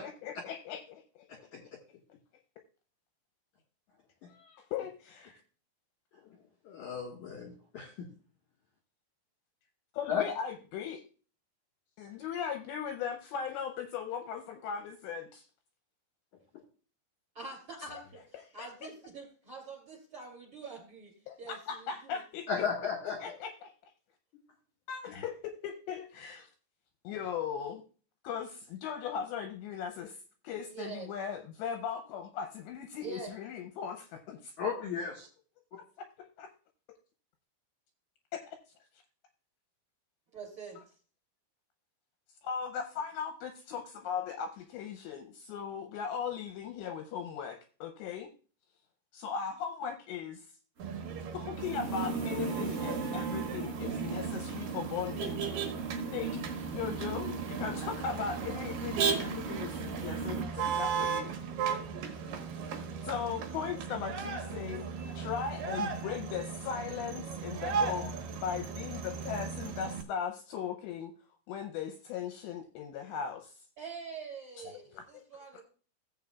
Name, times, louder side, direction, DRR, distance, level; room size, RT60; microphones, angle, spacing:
voice 1, 0.0-1.3 4.3-5.4 9.9-11.0 12.0-15.5 17.8-17.9 18.6-18.9 21.3-22.5 23.2-23.9 24.9-26.5 27.0-27.8 28.2-34.5 36.2-36.5 38.3-38.7 42.4-48.3 49.1-50.6 51.3-55.5 56.1-56.3 56.7-61.3 63.0-64.8 65.1-71.1 71.5-73.7 74.6-75.6, left 7 dB, 80° left, 5 dB, 2.6 m, -38 dB
voice 2, 1.3-1.6 6.6-8.1 10.1-10.2 22.5-23.2 34.6-35.3, left 6 dB, 65° left, -1 dB, 2.1 m, -34 dB
voice 3, 17.3-21.1 21.4-22.2 30.7-31.1 33.0-33.3 40.3-40.8 73.8-75.6, right 5 dB, 35° right, -1 dB, 2.8 m, -45 dB
sound 1, 50.8-60.4, right 4 dB, 50° right, 1.4 m, -38 dB
Motor vehicle (road), 50.8-70.0, right 6 dB, 70° right, 2.2 m, -36 dB
16.5 x 7.8 x 2.3 m, 0.40 s
omnidirectional pair, 5.6 m